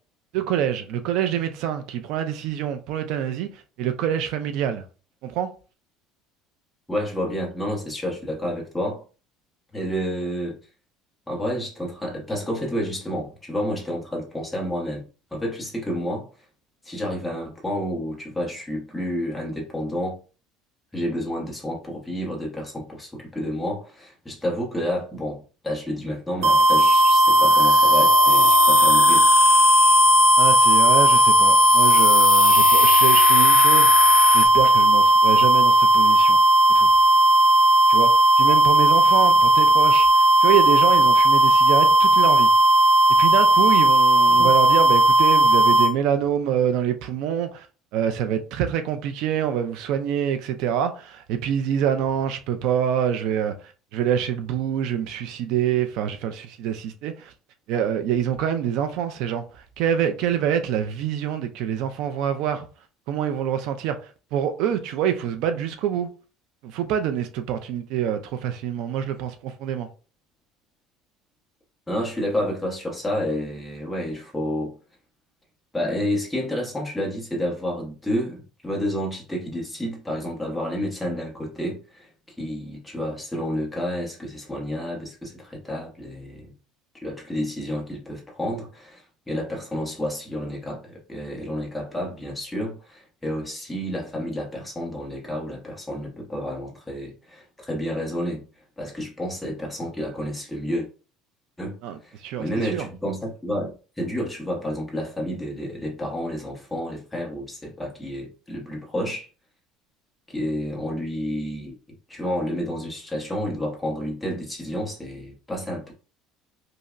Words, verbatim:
Deux collèges. Le collège des médecins qui prend la décision pour l'euthanasie et le collège familial. Tu comprends? Ouais, je vois bien. Non, non, c'est sûr, je suis d'accord avec toi. Et le... En vrai, j'étais en train... Parce qu'en fait, ouais, justement, tu vois, moi, j'étais en train de penser à moi-même. En fait, je sais que moi, si j'arrive à un point où, tu vois, je suis plus indépendant, j'ai besoin de soins pour vivre, de personnes pour s'occuper de moi, je t'avoue que là, bon, là, je le dis maintenant, mais après, je sais pas comment ça va être, mais je préfère mourir. Ah, c'est. Ah, je sais pas. Moi, je, j'ai pas, je, sais- je te dis une chose. J'espère que je me retrouverai jamais dans cette position. C'est tout. Tu vois? Puis même pour mes enfants, pour tes proches. Tu vois, il y a des gens, ils ont fumé des cigarettes toute leur vie. Et puis d'un coup, ils vont, on va leur dire, bah écoutez, vous avez des mélanomes euh, dans les poumons, euh, ça va être très très compliqué, on va vous soigner, et cetera. Et puis ils se disent, ah non, je peux pas, je vais, euh, je vais lâcher le bout, je vais me suicider, enfin, je vais faire le suicide assisté. Et, euh, y a- ils ont quand même des enfants, ces gens. Quelle va, quelle va être la vision des- que les enfants vont avoir? Comment ils vont le ressentir? Pour eux, tu vois, il faut se battre jusqu'au bout. Faut pas donner cette opportunité euh, trop facilement. Moi, je le pense profondément. Non, non, je suis d'accord avec toi sur ça, et ouais, il faut... Bah, et ce qui est intéressant, tu l'as dit, c'est d'avoir deux, tu vois, deux entités qui décident, par exemple, avoir les médecins d'un côté, qui, tu vois, selon le cas, est-ce que c'est soignable, est-ce que c'est traitable, et tu as toutes les décisions qu'ils peuvent prendre, et la personne en soi, si on est cap- euh, elle en est capable, bien sûr, et aussi la famille de la personne dans les cas où la personne ne peut pas vraiment très, très bien raisonner, parce que je pense que c'est les personnes qui la connaissent le mieux. Hein, c'est sûr, Mais c'est même les sûr. trucs comme ça, tu vois, c'est dur, tu vois, par exemple, la famille des, des, des parents, les enfants, les frères, ou je sais pas qui est le plus proche, qui est, on lui, tu vois, on le met dans une situation où il doit prendre une telle décision, c'est pas simple.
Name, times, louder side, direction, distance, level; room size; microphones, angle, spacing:
voice 1, 0.3-4.8 5.2-5.5 30.4-36.4 36.7-36.9 37.9-38.1 38.4-42.5 43.2-47.7 47.9-57.3 57.7-62.7 63.1-66.1 66.6-69.9 101.8-102.9, right 9 dB, 55° right, 0.4 m, -26 dB
voice 2, 6.9-9.0 9.7-10.6 11.3-15.1 15.3-16.3 16.8-20.2 20.9-29.3 44.4-44.5 71.9-74.8 75.7-82.1 82.4-86.5 86.9-98.4 98.8-100.9 101.6-101.8 102.0-109.3 110.3-111.8 112.1-115.9, equal, 5° left, 0.9 m, -30 dB
sound 1, 26.4-34.5, left 8 dB, 45° left, 0.5 m, -22 dB
sound 2, 26.4-45.9, right 1 dB, 75° right, 0.8 m, -16 dB
5.1 x 2.0 x 2.4 m
cardioid pair, 170°, 0 cm